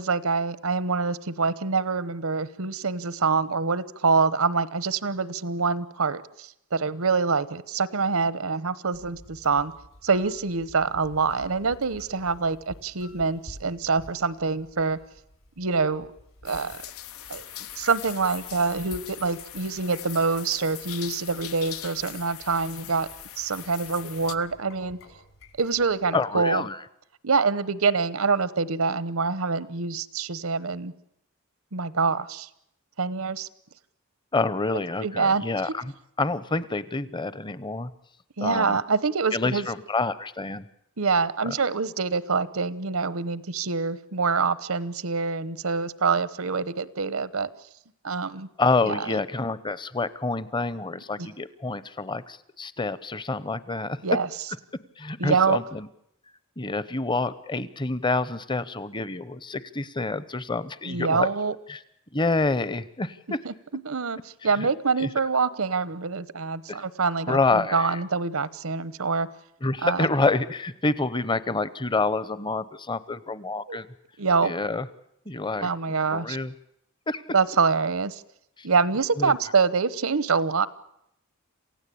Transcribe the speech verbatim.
like I I am one of those people, I can never remember who sings a song or what it's called. I'm like, I just remember this one part that I really like, and it's stuck in my head, and I have to listen to the song. So I used to use that a lot. And I know they used to have like achievements and stuff or something for, you know, uh, something like uh, who did like using it the most, or if you used it every day for a certain amount of time, you got some kind of reward. I mean, it was really kind of Oh, cool. really? Yeah, in the beginning, I don't know if they do that anymore. I haven't used Shazam in, my gosh, ten years. Oh, really? Okay. Yeah. Yeah. I don't think they do that anymore. Yeah, Um, I think it was at least because, from what I understand. yeah, I'm But sure it was data collecting. You know, we need to hear more options here. And so it was probably a free way to get data. But um, oh, yeah, yeah, kind of like that sweat coin thing where it's like you get points for like s- steps or something like that yes. or Yep. something. Yeah, if you walk eighteen thousand steps, it will give you what, sixty cents or something. You're like, Yep. yay. Yeah, make money Yeah, for walking. I remember those ads. I finally got them right. gone. They'll be back soon, I'm sure. Right, Um, right. People be making like two dollars a month or something from walking. Yep. Yeah. You're like, Oh my for gosh. real? That's hilarious. Yeah, music apps though, they've changed a lot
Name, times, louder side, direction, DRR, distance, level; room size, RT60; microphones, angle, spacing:
voice 1, 0.0-9.7 10.0-15.0 15.6-16.1 16.4-16.8 17.3-23.1 23.4-25.0 25.6-26.6 27.2-30.9 31.7-32.5 33.0-33.5 35.0-35.4 38.4-39.7 41.0-47.5 48.0-48.5 48.8-49.2 51.2-51.3 54.0-54.3 55.2-55.6 60.8-61.5 63.4-69.3 69.8-70.1 73.7-73.8 74.2-74.5 75.6-76.4 77.3-78.2 78.6-80.7, right 4 dB, 85° right, 16 dB, 1.0 m, -25 dB
sound 1, 8.9-26.1, left 1 dB, 70° left, 6.4 m, -51 dB
sound 2, 16.4-24.3, left 12 dB, 90° left, 1.0 m, -41 dB
voice 2, 26.1-26.8 34.3-35.9 36.2-37.9 38.4-38.8 39.3-40.6 41.4-41.6 48.6-54.0 55.0-55.9 56.6-61.3 61.7-61.8 62.1-63.4 64.6-64.7 65.0-65.1 66.7-66.8 67.3-68.0 69.6-73.9 74.4-74.9 75.3-75.7 76.1-76.5 77.1-77.2 78.6-78.7 79.2-79.3, left 3 dB, 20° left, 16 dB, 0.8 m, -27 dB
27.5 x 16.0 x 8.5 m, 0.78 s
head